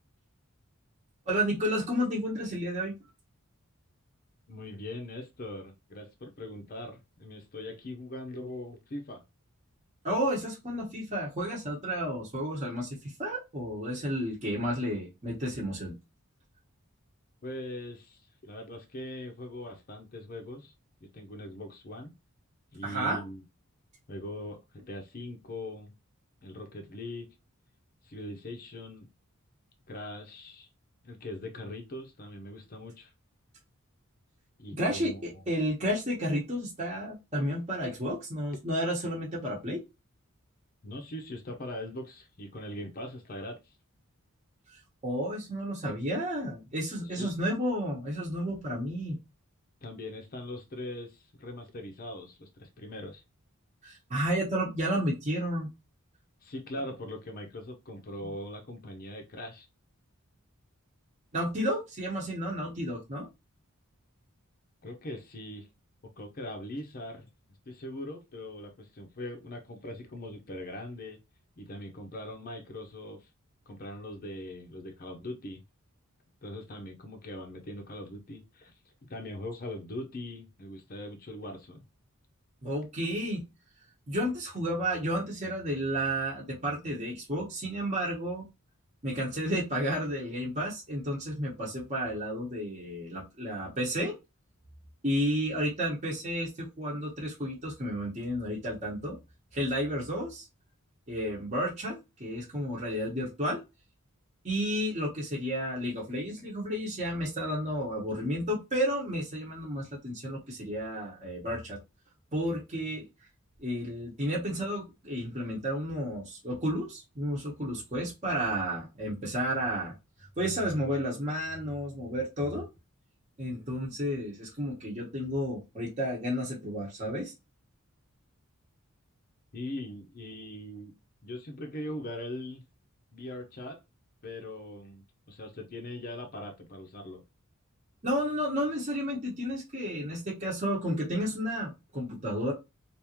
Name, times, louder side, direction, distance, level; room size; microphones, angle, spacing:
voice 1, 1.3-2.9 10.0-15.9 22.8-23.2 34.7-39.8 45.0-49.2 53.8-55.7 58.2-58.3 61.3-63.3 82.6-83.4 84.1-88.4 89.0-94.2 95.0-99.2 99.5-100.5 101.1-103.6 104.4-111.8 112.3-113.1 113.6-119.9 120.4-122.7 123.4-127.3 138.0-142.5, equal, 30° right, 1.0 m, -32 dB
voice 2, 4.5-9.2 17.4-20.7 21.0-22.1 22.7-23.4 24.1-25.9 26.4-27.3 28.0-29.1 29.9-30.7 31.0-33.1 34.6-35.2 40.8-43.7 47.0-47.3 49.8-53.2 56.4-59.7 64.8-65.7 66.2-67.3 67.7-71.2 71.6-73.3 73.7-75.6 76.4-78.7 79.1-81.8 129.5-130.9 131.2-132.6 133.1-133.8 134.2-137.2, left 1 dB, 40° left, 0.6 m, -41 dB
3.5 x 2.5 x 2.9 m
head